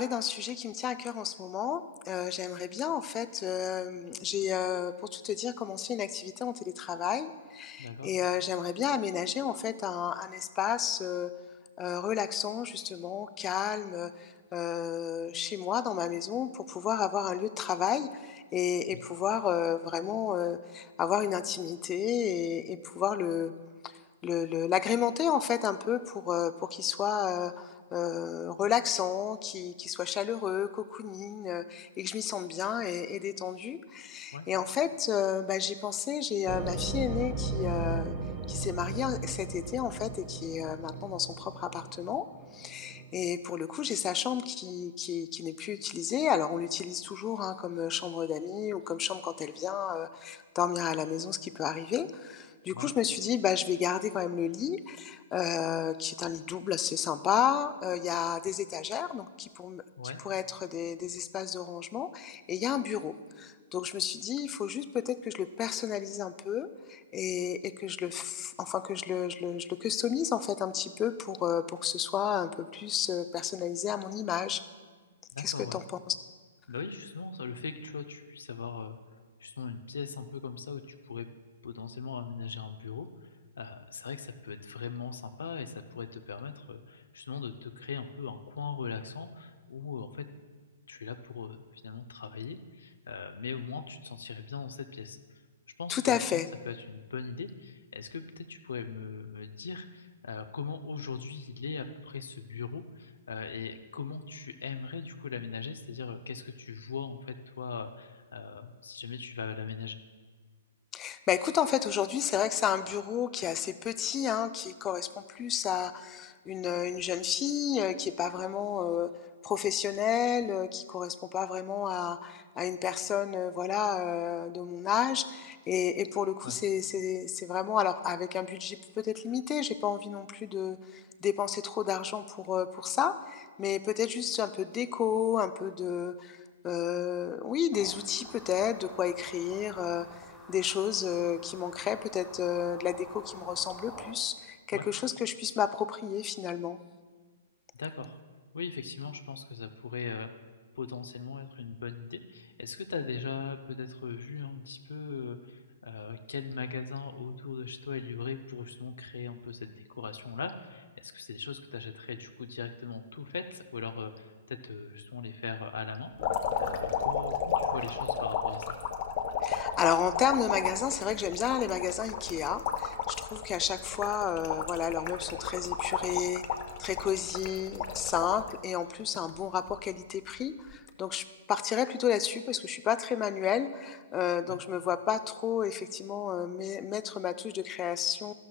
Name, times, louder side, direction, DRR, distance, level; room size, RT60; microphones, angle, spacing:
voice 1, 0.0-11.3 11.8-23.5 23.8-23.9 24.2-38.1 38.5-42.3 42.5-74.6 75.4-76.2 95.9-96.5 110.9-119.1 119.4-136.4 136.6-140.1 140.5-146.8 169.4-176.4 176.8-188.3, left 9 dB, 20° left, 12 dB, 0.4 m, -31 dB
voice 2, 7.8-8.2 18.9-19.0 34.3-34.5 41.1-41.2 52.7-52.9 60.0-60.2 75.3-75.8 76.7-79.0 79.4-81.3 81.6-83.3 83.6-90.3 90.9-95.2 95.8-110.0 126.4-126.6 144.7-144.9 147.7-148.2 148.5-150.3 150.7-166.1 166.6-168.8 184.5-184.6, left 6 dB, 85° left, 8 dB, 0.6 m, -39 dB
sound 1, 36.5-43.3, right 4 dB, 25° right, 0.8 m, -36 dB
sound 2, 137.7-144.1, left 1 dB, 5° left, 1.4 m, -48 dB
sound 3, 166.2-178.5 179.0-179.7 180.7-180.9, left 8 dB, 45° left, 0.9 m, -33 dB
13.0 x 12.0 x 2.3 m, 1.4 s
hypercardioid pair, 150°, 0 cm